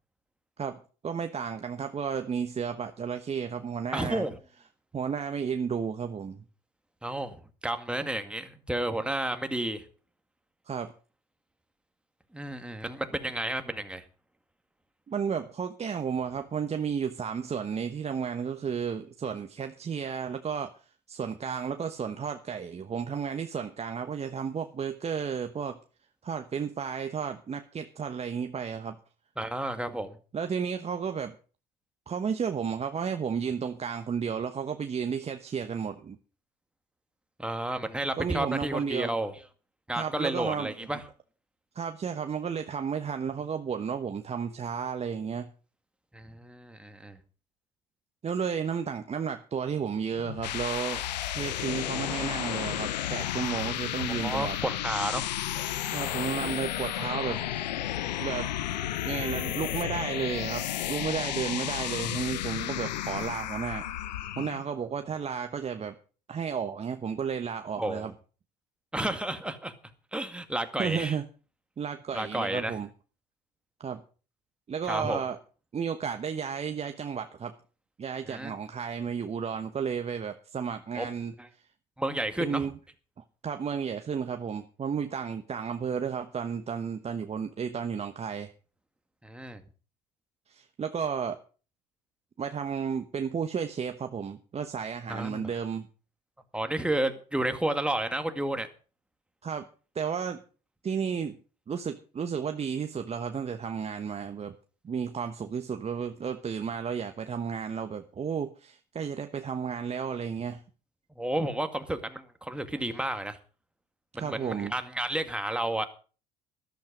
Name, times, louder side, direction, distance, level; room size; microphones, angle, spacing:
voice 1, 0.6-4.2 4.9-6.4 10.7-10.9 15.1-20.7 21.1-25.8 26.2-28.9 30.3-31.3 32.1-36.2 38.2-39.1 39.9-40.7 41.7-45.5 48.2-51.0 51.3-54.6 55.9-57.4 58.2-58.5 59.0-63.8 64.4-65.9 66.3-68.1 70.8-71.2 71.8-72.9 73.8-74.0 74.7-75.4 75.7-77.5 78.0-81.3 82.4-82.7 83.4-88.5 90.5-91.4 92.4-95.9 99.4-99.7 99.9-100.4 100.8-101.4 101.7-104.5 104.8-110.6 114.2-114.7, right 6 dB, 30° right, 1.0 m, -33 dB
voice 2, 3.9-4.4 7.0-9.9 12.3-14.0 29.4-30.2 37.4-39.4 39.9-41.1 46.1-47.2 54.0-55.3 67.8-68.1 68.9-69.7 70.1-71.2 72.1-72.8 74.8-75.2 78.3-78.6 81.0-81.1 81.4-81.5 82.0-82.7 89.2-89.6 95.1-95.5 96.5-98.7 111.1-113.4 114.1-115.9, right 1 dB, 5° right, 2.0 m, -31 dB
sound 1, 50.1-64.7, left 12 dB, 85° left, 0.7 m, -32 dB
13.5 x 12.0 x 5.1 m
hypercardioid pair, 65°, 21 cm